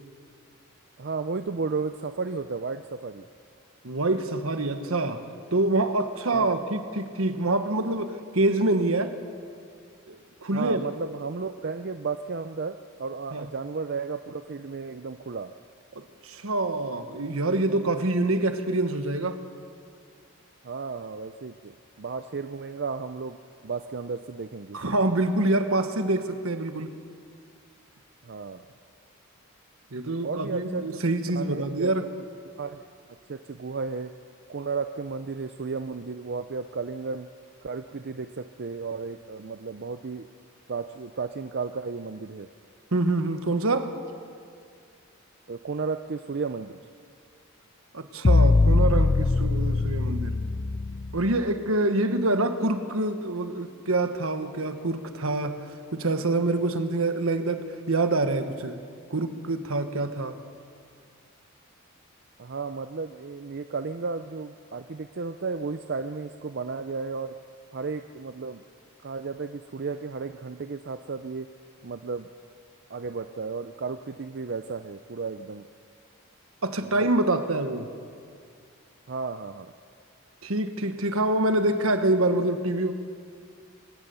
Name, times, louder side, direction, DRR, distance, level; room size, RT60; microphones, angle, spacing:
voice 1, 1.0-3.3 6.3-6.6 10.5-15.5 20.6-21.7 22.0-23.4 23.6-24.8 28.2-28.6 30.2-31.0 31.3-31.9 32.6-32.8 33.3-34.1 34.5-37.3 37.6-40.3 40.7-42.5 45.5-46.8 62.4-67.4 67.7-68.6 69.0-71.5 71.8-72.3 72.9-75.7 76.8-77.1 79.1-79.7, right 4 dB, 50° right, 9 dB, 0.5 m, -33 dB
voice 2, 3.8-5.2 5.5-9.2 10.1-10.8 13.3-13.5 15.9-19.4 24.7-26.9 29.9-32.0 42.9-44.0 47.9-50.4 51.1-55.6 55.9-58.8 59.1-60.4 76.6-77.9 80.4-82.9, right 2 dB, 75° right, 8 dB, 1.4 m, -26 dB
sound 1, 48.2-51.3, left 3 dB, 30° left, 0.4 m, -22 dB
25.0 x 17.0 x 6.9 m, 2.3 s
head